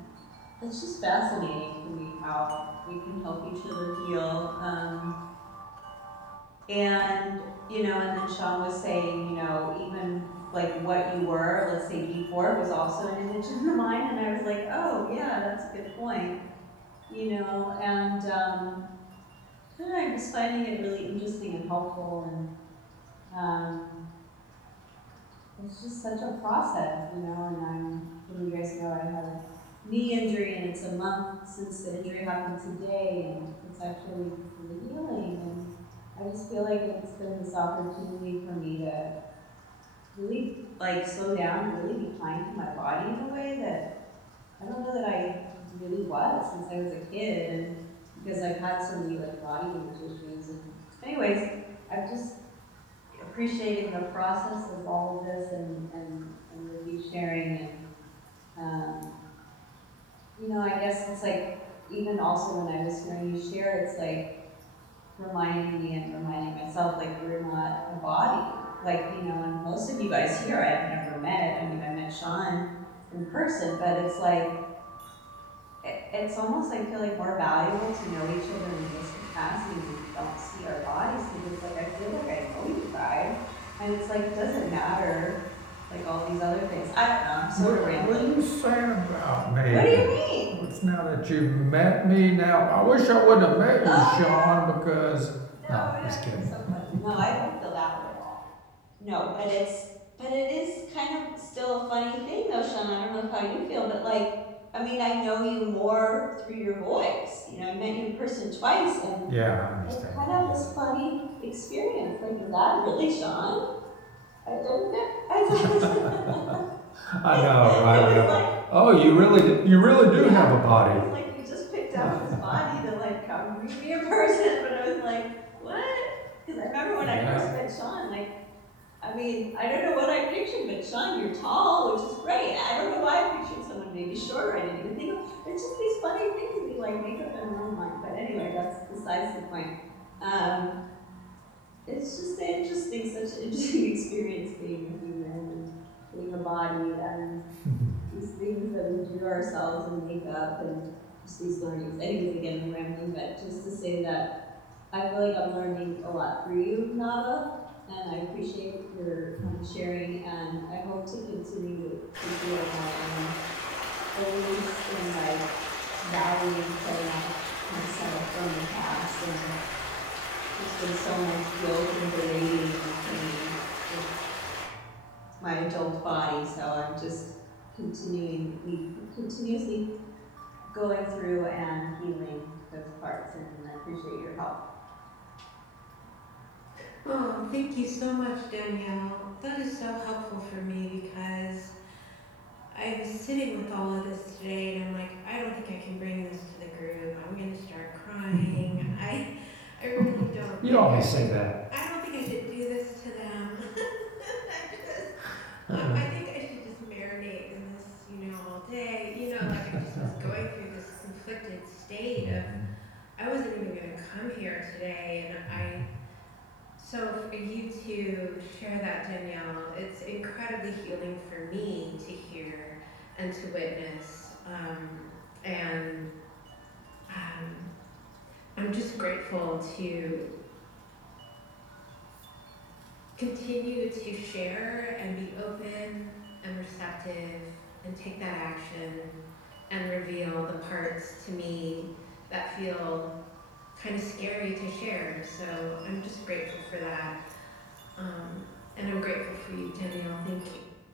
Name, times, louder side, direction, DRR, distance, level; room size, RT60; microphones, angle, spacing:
voice 1, 0.6-5.1 6.7-16.3 17.1-18.8 19.8-22.4 23.3-24.0 25.6-28.0 28.3-29.4 29.8-31.2 31.6-33.5 33.8-35.6 36.2-39.1 40.1-40.4 40.8-43.8 44.6-45.4 45.7-47.7 48.2-50.7 51.0-51.4 51.9-52.2 53.2-57.8 58.6-59.2 60.4-61.4 61.9-64.2 65.2-72.6 73.1-74.4 75.8-79.0 79.3-85.4 85.9-88.3 89.7-90.5 93.8-94.6 95.6-98.4 99.0-99.8 100.2-104.2 104.7-109.3 109.9-113.7 114.4-116.0 117.3-118.4 120.2-120.4 120.9-125.2 125.6-126.1 126.5-128.2 129.0-135.2 135.4-139.7 140.2-140.7 141.9-145.7 146.1-147.4 148.1-150.9 151.2-154.2 154.9-157.4 157.9-163.3 164.2-164.6 164.9-165.4 166.0-169.5 170.6-173.5 173.9-174.0 175.4-177.2 177.8-178.8 179.2-179.8 180.7-184.5, right 1 dB, 5° left, -10 dB, 0.9 m, -30 dB
voice 2, 3.7-5.2 8.2-8.3 8.6-8.7 8.9-9.6 12.8-12.9 67.8-67.9 68.5-68.8 74.0-74.2 87.6-90.1 90.5-95.2 95.7-96.4 109.3-109.9 110.4-110.6 117.0-118.3 118.7-121.0 121.9-122.1 127.0-127.5 131.5-131.6 133.3-133.6 134.5-134.6 147.6-147.7 159.4-159.5 198.3-198.9 200.6-201.5 205.2-205.3 205.7-206.0 209.4-209.5 210.0-210.1, right 3 dB, 60° right, 1 dB, 0.3 m, -22 dB
snowmobiles pull up nearby and drive around, 77.7-89.4, left 1 dB, 30° right, 0.8 m, -43 dB
sound 1, 162.1-174.6, left 1 dB, 90° left, 0.7 m, -35 dB
voice 3, 186.7-192.3 192.7-201.2 201.7-216.2 216.8-225.1 225.4-226.1 227.1-227.7 228.3-230.3 233.2-236.1 236.4-237.6 237.8-243.1 243.8-248.5 248.7-250.6, left 1 dB, 35° left, -3 dB, 0.4 m, -36 dB
2.6 x 2.4 x 2.7 m, 1.1 s
head